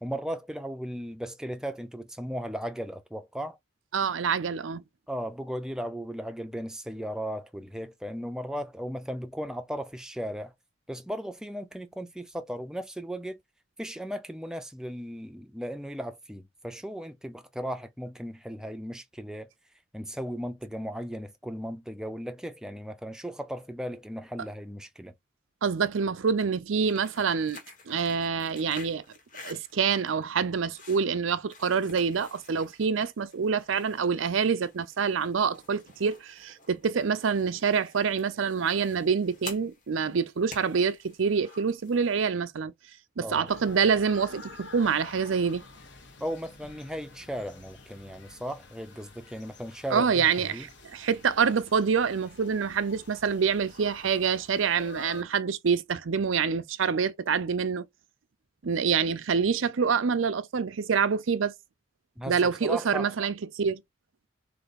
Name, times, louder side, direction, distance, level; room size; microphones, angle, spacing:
voice 1, 0.0-3.6 5.1-10.5 10.9-13.4 13.8-19.5 19.9-25.1 43.2-43.5 46.2-50.7 62.2-63.1, equal, 5° right, 0.5 m, -36 dB
voice 2, 3.9-4.8 25.6-27.6 27.9-29.0 29.4-42.7 43.2-45.6 49.9-57.8 58.6-61.5 62.3-63.8, right 6 dB, 80° right, 0.5 m, -26 dB
sound 1, 26.7-42.3, left 4 dB, 40° left, 1.4 m, -50 dB
sound 2, 43.4-55.2, left 3 dB, 70° left, 1.4 m, -49 dB
3.8 x 3.3 x 4.1 m
head